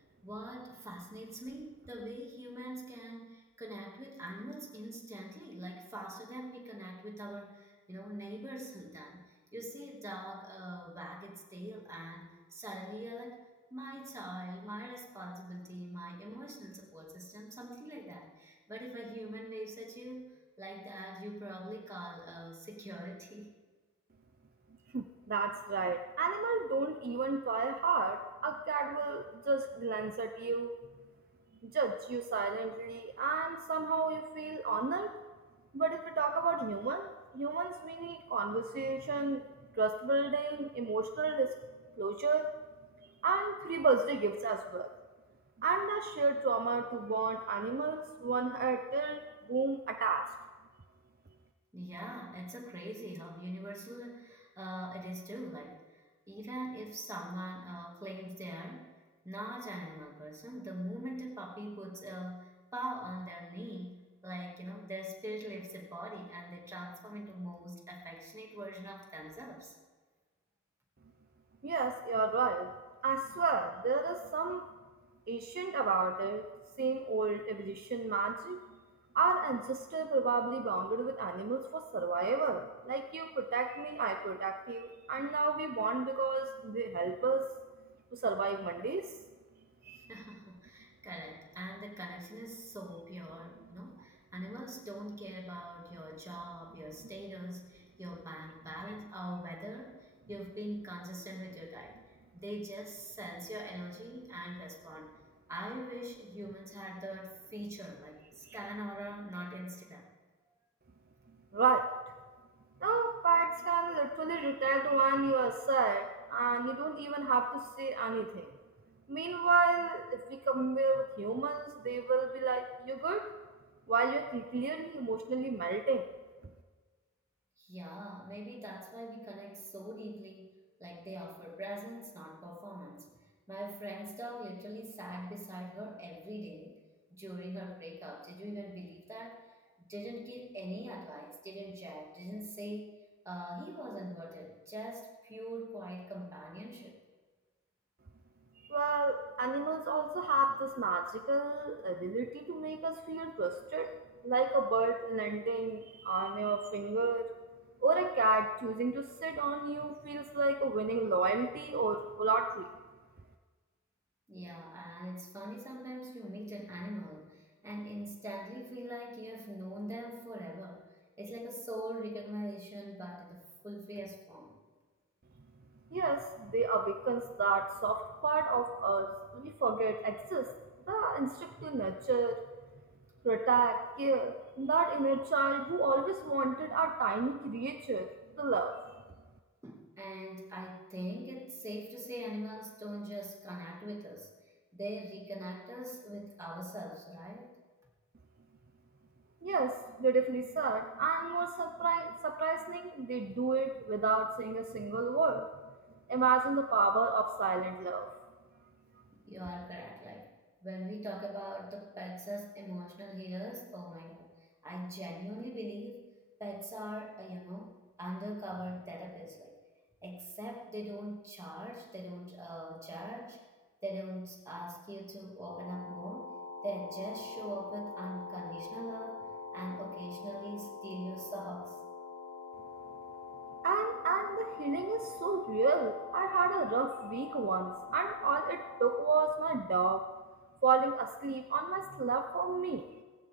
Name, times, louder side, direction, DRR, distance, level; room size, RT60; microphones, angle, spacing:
voice 1, 0.2-13.4 13.7-23.5 51.7-58.9 59.2-69.7 90.1-102.0 102.3-105.1 105.5-110.1 127.6-130.5 130.8-133.1 133.5-136.7 137.1-139.5 139.9-142.9 143.2-147.0 164.3-170.8 171.2-174.5 189.6-194.3 194.7-197.6 209.1-210.3 210.6-214.3 214.6-216.0 216.4-219.5 220.0-223.4 223.8-226.3 226.6-229.3 229.5-231.8, right 1 dB, 15° right, -1 dB, 2.6 m, -43 dB
voice 2, 24.9-30.7 31.6-35.1 35.7-39.4 39.8-41.5 42.0-42.5 43.2-44.9 45.6-49.2 49.5-50.3 71.6-72.7 73.0-74.7 75.3-76.5 76.8-78.6 79.1-87.5 88.1-89.1 89.8-90.1 111.5-111.9 112.8-118.5 119.1-123.3 123.9-126.1 148.7-153.9 154.2-157.3 157.8-162.7 175.9-180.5 180.9-182.4 183.2-188.1 188.4-188.7 199.4-205.5 206.1-208.1 233.6-240.1 240.6-242.9, right 4 dB, 45° right, 7 dB, 0.6 m, -31 dB
sound 1, 225.4-239.2, left 5 dB, 90° left, 2.1 m, -44 dB
19.0 x 15.5 x 3.8 m, 1.4 s
head